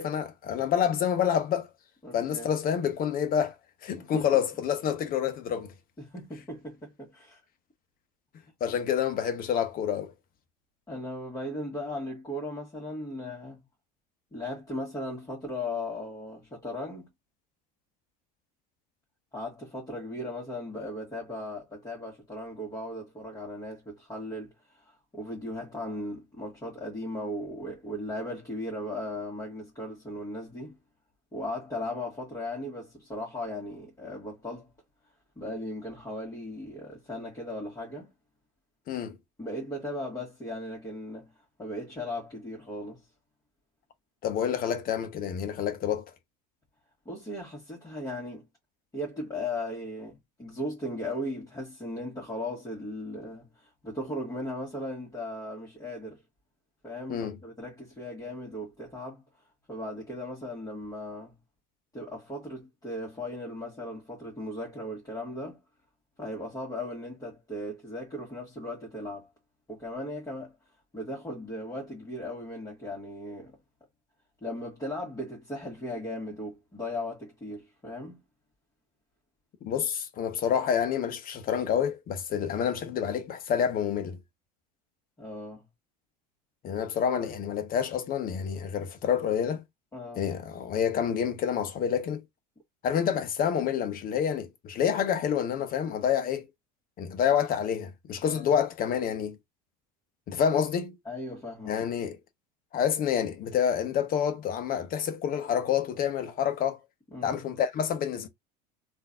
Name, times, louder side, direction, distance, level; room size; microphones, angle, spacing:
voice 1, 0.0-1.7 2.1-3.5 3.8-5.7 8.6-10.1 38.9-39.2 44.2-46.1 57.1-57.4 79.6-84.2 86.6-89.6 90.2-92.2 92.8-96.4 97.0-99.4 100.3-101.0 101.6-102.2 102.7-106.8 107.2-108.3, left 8 dB, 45° left, 0.9 m, -28 dB
voice 2, 2.0-2.5 4.0-4.3 6.0-7.4 10.9-13.6 14.3-17.1 19.3-30.7 31.3-34.7 35.4-38.1 39.4-41.3 41.6-43.0 47.1-48.5 48.9-56.2 56.8-59.2 59.7-61.3 61.9-65.6 66.2-69.3 69.7-70.5 70.9-73.5 74.4-78.2 85.2-85.6 89.9-90.3 98.3-98.5 101.1-101.8 107.1-107.4, left 1 dB, 15° left, 1.9 m, -37 dB
3.7 x 2.7 x 2.4 m
hypercardioid pair, 85°, 21 cm